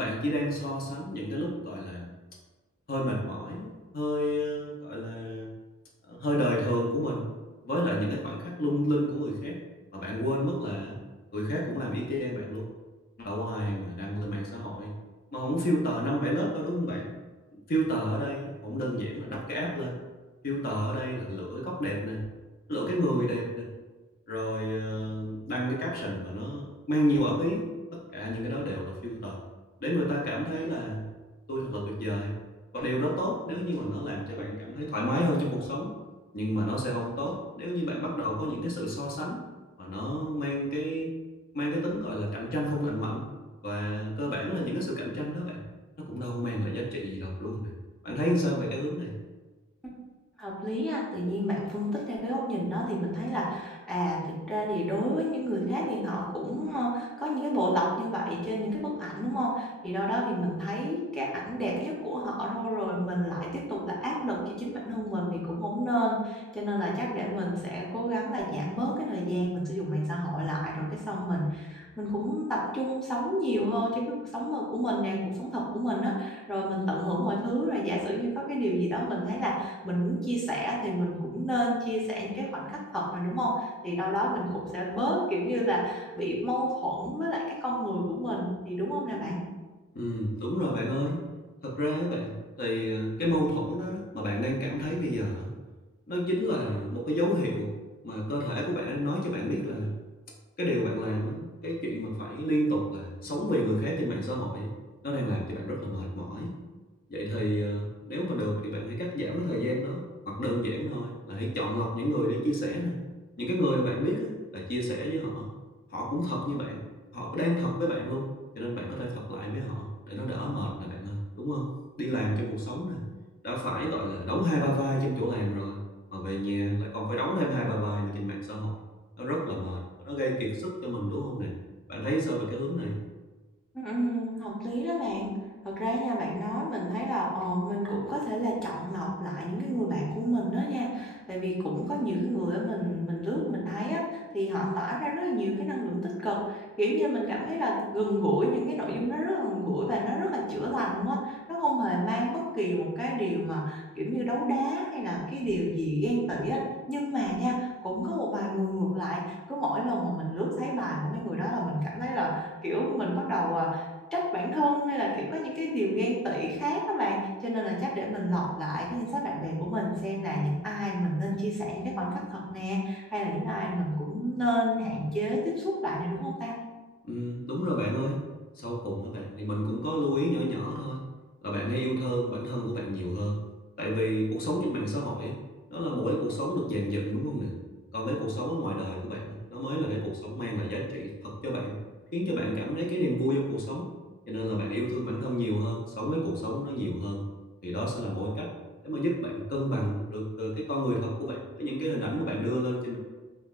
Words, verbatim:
Bạn chỉ đang so sánh những cái lúc, gọi là, hơi mệt mỏi, hơi, ơ, gọi là, ờ, hơi đời thường của mình với lại những cái khoảnh khắc lung linh của người khác, mà bạn quên mất là á người khác cũng làm y chang bạn luôn. Đâu có ai mà đăng lên mạng xã hội mà hổng filter năm bảy lớp đâu, đúng hông bạn? Filter ở đây hổng đơn giản là đắp cái app lên, filter ở đây là lựa cái góc đẹp nè, lựa cái người đẹp nè, rồi, ờ, đăng cái caption mà nó mang nhiều ẩn ý, tất cả những cái đó đều là filter để người ta cảm thấy là tôi thật là tuyệt vời. Và điều đó tốt nếu như mà nó làm cho bạn cảm thấy thoải mái hơn trong cuộc sống, nhưng mà nó sẽ hông tốt nếu như bạn bắt đầu có những cái sự so sánh mà nó mang cái mang cái tính, gọi là, cạnh tranh không lành mạnh. Và cơ bản là những cái sự cạnh tranh đó bạn, nó cũng đâu mang lại giá trị gì đâu, đúng hông nè? Bạn thấy sao về cái hướng này? Ừm, hợp lý ha, tự nhiên bạn phân tích theo cái góc nhìn đó thì mình thấy là, à, thực ra thì đối với những người khác thì họ cũng, ơ, có những cái bộ lọc như vậy trên những cái bức ảnh, đúng hông? Thì đâu đó thì mình thấy cái ảnh đẹp nhất của họ thôi rồi mình lại tiếp tục là áp lực cho chính bản thân mình thì cũng hổng nên. Cho nên là chắc để mình sẽ cố gắng là giảm bớt cái thời gian mình sử dụng mạng xã hội lại, rồi cái xong mình mình cũng tập trung sống nhiều hơn cho cái cuộc sống thật của mình nè, cuộc sống thật của mình á. Rồi mình tận hưởng mọi thứ, rồi giả sử như có cái điều gì đó mình thấy là mình muốn chia sẻ thì mình cũng nên chia sẻ những cái khoảnh khắc thật mà, đúng hông? Thì đâu đó mình cũng sẽ bớt, kiểu như là, bị mâu thuẫn với lại cái con người của mình, thì đúng hông nè bạn? Ừm, đúng rồi bạn ơi. Thật ra á bạn, thì, ờ, cái mâu thuẫn đó đó mà bạn đang cảm thấy bây giờ á, nó chính là một cái dấu hiệu mà cơ thể của bạn đang nói cho bạn biết là cái điều bạn làm á, cái chuyện mà phải liên tục là sống vì người khác trên mạng xã hội á, nó đang làm cho bạn rất là mệt mỏi. Vậy thì, ờ, nếu mà được thì bạn hãy cắt giảm cái thời gian đó, hoặc đơn giản thôi là hãy chọn lọc những người để chia sẻ nè. Những cái người mà bạn biết á là chia sẻ với họ, họ cũng thật như bạn, họ đang thật với bạn luôn, cho nên bạn có thể thật lại với họ để nó đỡ mệt nè bạn ơi, đúng hông? Đi làm trong cuộc sống nè, đã phải, gọi là, đóng hai ba vai trên chỗ làm rồi, mà về nhà lại còn phải đóng thêm hai ba vai nữa trên mạng xã hội, nó rất là mệt, nó gây kiệt sức cho mình, đúng hông nè? Bạn thấy sao về cái hướng này? Ừm, ừm, hợp lý đó bạn. Thật ra á nha, bạn nói mình thấy là, ờ, mình cũng có thể là chọn lọc lại những cái người bạn của mình đó nha. Tại vì cũng có nhiều cái người á mình mình lướt mình thấy á, thì họ tỏa ra rất là nhiều cái năng lượng tích cực, kiểu như, mình cảm thấy là gần gũi, những cái nội dung nó rất là gần gũi và nó rất là chữa lành luôn á. Nó không hề mang bất kỳ một cái điều mà, kiểu như, đấu đá hay là cái điều gì ghen tị á. Nhưng mà nha, cũng có một vài người ngược lại, cứ mỗi lần mà mình lướt thấy bài của mấy người đó là mình cảm thấy là, kiểu, mình bắt đầu, à, trách bản thân hay là, kiểu, có những cái điều ghen tị khác á bạn. Cho nên là chắc để mình lọc lại cái danh sách bạn bè của mình xem là những ai mình nên chia sẻ những cái khoảnh khắc thật nè, hay là những ai mình cũng nên hạn chế tiếp xúc lại nè, đúng hông ta? Ừm, đúng rồi bạn ơi. Sau cùng á bạn, thì mình cũng có lưu ý nhỏ nhỏ thôi, là bạn hãy yêu thương bản thân của bạn nhiều hơn. Tại vì cuộc sống trên mạng xã hội á, nó là một cái cuộc sống được dàn dựng, đúng hông nè? Còn cái cuộc sống ở ngoài đời của bạn á, nó mới là cái cuộc sống mang lại giá trị thật cho bạn, khiến cho bạn cảm thấy cái niềm vui trong cuộc sống. Cho nên là bạn yêu thương bản thân nhiều hơn, sống cái cuộc sống nó nhiều hơn, thì đó sẽ là một cái cách để mà giúp bạn cân bằng được, ờ, cái con người thật của bạn với những cái hình ảnh mà bạn đưa lên trên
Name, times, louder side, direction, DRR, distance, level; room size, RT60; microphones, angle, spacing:
voice 1, 0.0-2.1 2.9-5.5 6.1-7.3 7.6-9.6 9.9-11.0 11.3-12.7 13.2-14.9 15.3-17.1 17.5-20.0 20.4-22.2 22.7-23.7 24.3-27.6 27.9-29.4 29.8-31.0 31.5-32.3 32.7-35.9 36.3-39.4 39.8-41.1 41.5-43.3 43.6-45.6 46.0-47.7 48.0-49.1 89.9-91.2 91.6-95.5 96.1-97.7 98.0-99.9 100.6-104.7 105.0-106.5 107.1-113.0 113.4-115.5 115.9-116.8 117.1-118.3 118.6-121.7 122.0-123.0 123.4-125.8 126.1-128.7 129.2-131.5 131.9-133.0 177.0-178.2 178.6-181.0 181.4-183.4 183.8-185.4 185.7-187.5 187.9-191.8 192.1-193.9 194.3-197.2 197.6-198.5 198.8-203.0, equal, 45° left, -2 dB, 0.5 m, -30 dB
voice 2, 50.4-89.4 133.7-135.4 135.6-176.5, equal, ahead, -5 dB, 0.6 m, -30 dB
5.3 x 2.1 x 2.4 m, 1.2 s
head